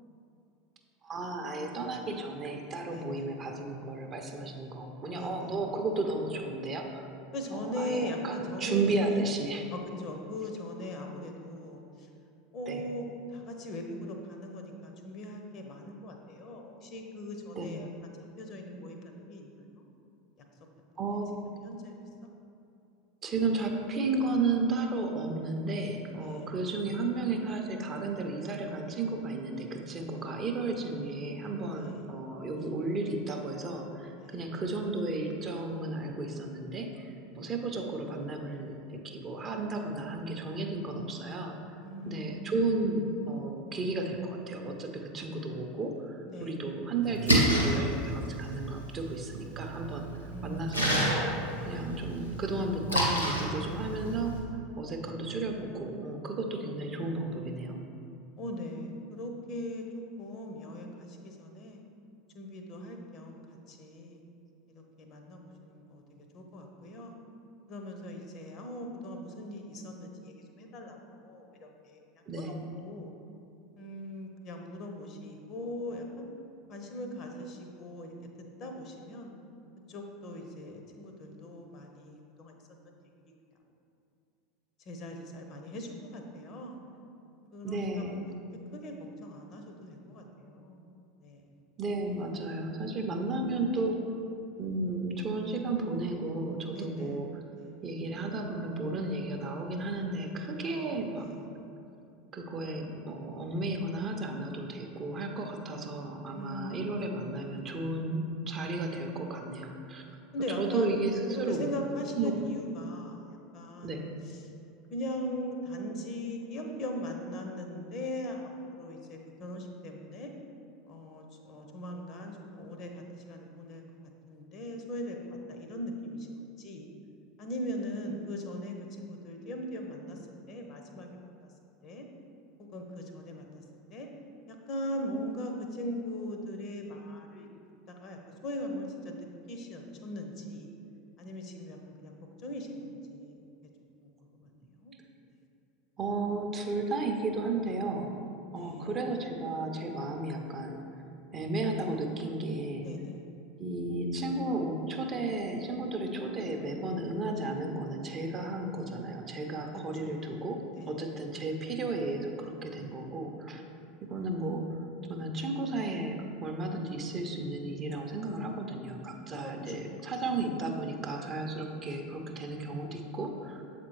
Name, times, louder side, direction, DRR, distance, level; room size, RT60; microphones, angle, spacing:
voice 1, 1.0-7.1 7.5-9.7 12.7-12.8 17.5-17.7 21.0-21.3 23.2-41.8 42.0-51.1 51.6-54.4 54.8-57.8 72.3-72.6 87.6-88.2 91.8-94.1 94.6-97.4 97.8-101.3 102.3-110.0 110.6-111.7 112.2-112.4 113.8-114.1 146.0-148.2 148.5-150.8 151.3-152.9 153.6-163.6 164.0-164.7 165.1-173.6, right 2 dB, 30° right, 3 dB, 0.6 m, -33 dB
voice 2, 2.9-3.3 5.1-5.5 7.3-9.4 9.7-12.1 12.5-17.9 18.4-19.5 19.8-19.9 21.5-22.3 26.2-26.5 31.7-32.1 34.2-34.4 41.8-42.5 46.3-46.6 50.3-50.8 58.4-59.8 60.2-61.8 62.3-64.2 64.7-66.0 66.3-67.1 67.7-73.2 73.8-76.3 76.7-78.1 78.6-79.3 79.9-82.6 82.9-83.3 84.9-86.8 87.5-88.2 88.7-88.9 89.2-90.8 91.2-91.4 96.7-97.2 97.6-97.8 100.6-101.5 106.3-107.0 110.3-113.3 113.5-113.9 114.9-120.3 120.9-123.8 124.3-126.9 127.4-130.2 130.5-131.1 131.4-131.5 131.8-132.0 132.6-133.6 133.9-134.1 134.5-137.5 137.9-139.2 139.5-140.7 141.2-142.1 142.4-143.4 144.0-144.9 148.5-149.0 152.8-153.2 160.0-160.1 160.7-161.1 163.6-164.0 169.3-170.5, equal, 40° left, 3 dB, 0.7 m, -40 dB
Splash splatter, 47.0-54.4, right 1 dB, 90° left, 0.8 m, -30 dB
7.3 x 4.2 x 3.1 m, 2.6 s
figure-of-eight pair, 80°, 0 cm